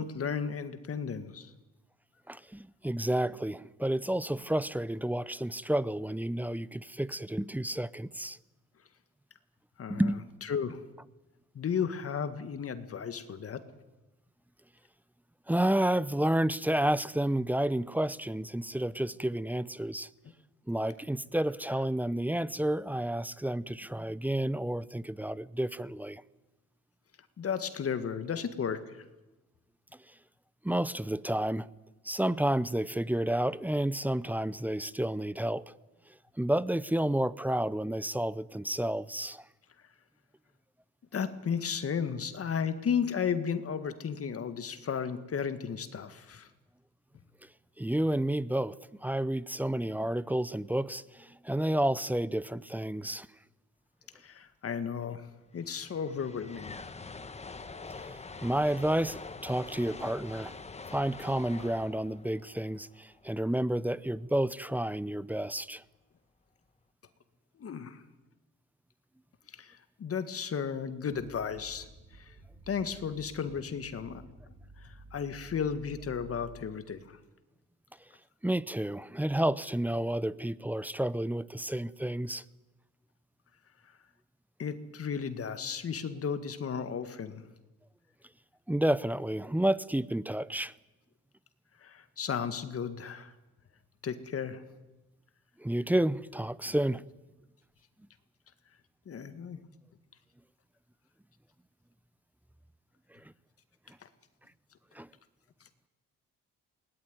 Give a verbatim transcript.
learn independence. Exactly, but it's also frustrating to watch them struggle when you know you could fix it in two seconds. Uh, true. Do you have any advice for that? I've learned to ask them guiding questions instead of just giving answers. Like, instead of telling them the answer, I ask them to try again or think about it differently. That's clever. Does it work? Most of the time. Sometimes they figure it out, and sometimes they still need help. But they feel more proud when they solve it themselves. That makes sense. I think I've been overthinking all this foreign parenting stuff. You and me both. I read so many articles and books, and they all say different things. I know, it's so overwhelming. My advice, talk to your partner. Find common ground on the big things, and remember that you're both trying your best. That's uh, good advice. Thanks for this conversation. I feel better about everything. Me too. It helps to know other people are struggling with the same things. It really does. We should do this more often. Definitely. Let's keep in touch. Sounds good. Take care. You too. Talk soon. Yeah.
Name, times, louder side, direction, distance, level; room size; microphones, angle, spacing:
voice 1, 0.0-1.5 9.8-10.1 10.5-10.9 11.5-13.6 27.4-29.0 41.1-46.5 54.2-56.8 67.6-68.0 69.5-71.9 72.1-72.4 72.7-77.2 84.6-87.4 91.8-93.3 94.0-94.6 96.6-96.7 99.1-99.6 104.0-104.1, left 7 dB, 50° left, 1.9 m, -34 dB
voice 2, 2.3-8.4 9.9-10.2 15.5-20.1 20.7-26.2 30.6-31.7 32.0-35.6 36.4-39.4 47.8-53.3 57.9-60.5 60.9-65.8 78.4-82.4 88.7-90.7 95.6-97.0 104.9-105.1, right 1 dB, 5° right, 0.7 m, -30 dB
sound 1, 55.4-63.6, left 4 dB, 20° left, 1.3 m, -45 dB
Rocket taking off, 71.0-76.8, right 2 dB, 65° right, 3.5 m, -52 dB
20.5 x 18.5 x 9.7 m
cardioid pair, 90°, 30 cm